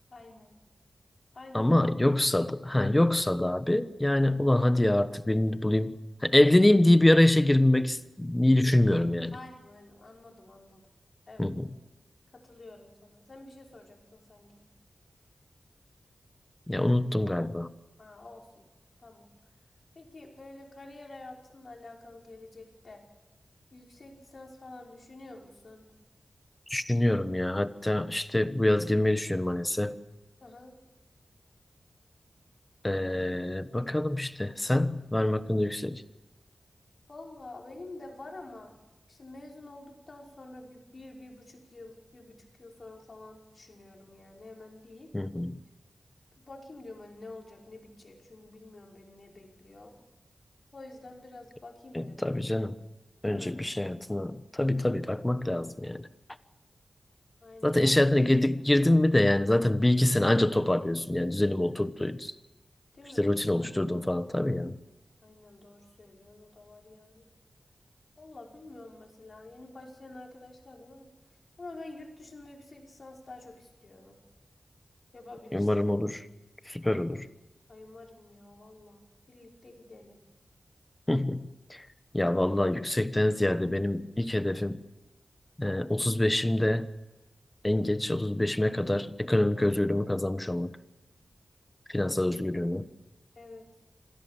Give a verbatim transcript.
Aynen. Aynen Ama öyle. yoksa da, ha, yoksa da abi yani ulan hadi ya artık birini bulayım. Ha, evleneyim diye bir arayışa girmek iyi düşünmüyorum yani. Aynen aynen anladım anladım. Hı Evet. hı. Katılıyorum sana. Sen bir şey soracaktın sanki. Ya unuttum galiba. Ha olsun. Tamam. Peki böyle kariyer hayatınla alakalı gelecekte yüksek lisans falan düşünüyor musun? Düşünüyorum ya. Hatta işte bu yaz girmeyi düşünüyorum Anes'e. Aha. Ee, bakalım işte. Sen var mı hakkında yüksek? Valla benim de var ama işte mezun olduktan sonra bir, bir, bir buçuk yıl, bir buçuk yıl sonra falan düşünüyorum yani hemen değil. Hı hı. Bir bakayım diyorum hani ne olacak ne bitecek çünkü bilmiyorum beni ne bekliyor. O yüzden biraz bakayım E, dedim. tabii canım. Önce bir Öyle. şey hayatına tabii tabii bakmak lazım yani. Zaten Aynen. iş hayatına girdik, girdin mi de yani zaten bir iki sene anca toparlıyorsun yani düzenim oturtuydu. Değil İşte mi? rutin oluşturdum falan tabii yani. Aynen doğru söylüyorsun o da var yani. Valla bilmiyorum mesela yeni başlayan arkadaşlar var. Ama ben yurt dışında yüksek lisans daha çok istiyorum. Yapabilirsem. Umarım olur. Süper olur. Ay umarım ya valla. Birlikte gidelim. Ya vallahi yüksekten ziyade benim ilk hedefim e, otuz beşimde en geç otuz beşime kadar ekonomik özgürlüğümü kazanmış olmak. Finansal özgürlüğümü. Evet.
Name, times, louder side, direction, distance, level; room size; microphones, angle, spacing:
voice 1, 0.1-0.5 1.3-1.8 9.3-10.8 11.3-11.5 12.3-14.7 16.7-17.0 18.0-18.6 19.0-19.3 20.0-23.0 23.7-25.9 30.4-30.8 37.1-38.7 39.1-45.1 46.4-50.0 50.7-52.4 53.2-53.6 57.4-57.9 58.9-59.0 62.9-63.4 65.2-67.3 68.2-71.1 71.6-74.2 75.1-75.7 77.7-80.2 91.9-92.2 93.4-93.7, left 2 dB, 55° left, 5.3 m, -48 dB
voice 2, 1.5-6.0 6.2-9.4 11.4-11.7 16.7-17.7 26.7-30.0 32.8-36.0 45.1-45.6 51.9-52.8 53.2-56.1 57.6-62.3 63.2-64.8 75.5-76.2 76.7-77.3 81.1-81.8 82.1-84.8 85.6-86.9 87.6-90.8 91.9-92.9, left 1 dB, 15° left, 1.2 m, -25 dB
26.0 x 17.0 x 7.5 m
wide cardioid pair, 85°, 0 cm